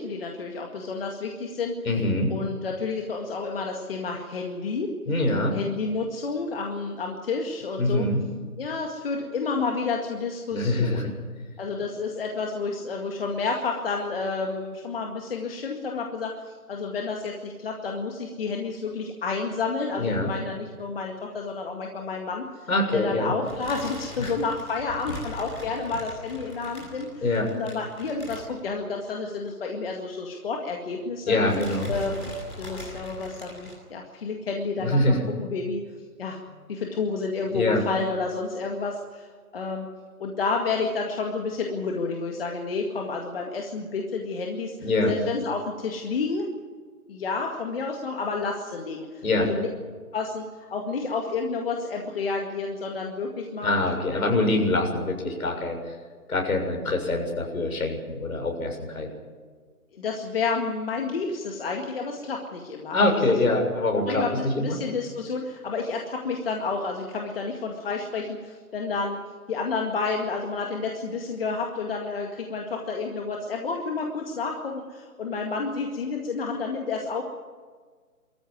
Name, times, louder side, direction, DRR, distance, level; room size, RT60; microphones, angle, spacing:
voice 1, 0.0-1.7 2.3-4.9 5.5-8.1 8.6-11.1 11.6-31.4 31.9-32.2 32.6-35.8 36.2-36.4 36.7-39.3 39.5-39.9 40.2-44.7 45.1-46.5 47.1-49.7 50.1-50.4 50.7-53.7 54.1-54.3 59.9-63.2 64.1-69.2 69.5-77.2, left 4 dB, 40° left, 1 dB, 2.1 m, -30 dB
voice 2, 1.8-2.3 5.1-5.5 7.8-8.2 10.5-11.1 20.0-20.3 22.7-23.3 24.2-24.3 27.2-27.5 31.3-31.9 34.8-35.3 37.5-37.8 44.8-45.1 49.2-49.5 53.6-55.9 56.3-59.1 62.9-64.8, left 2 dB, 65° left, 2 dB, 7.2 m, -24 dB
sound 1, 23.4-29.0 29.3-29.5 29.7-29.8 30.8-31.1 31.4-33.7, equal, 10° left, 8.0 m, -40 dB
23.5 x 14.5 x 9.6 m, 1.5 s
hypercardioid pair, 165°, 45 cm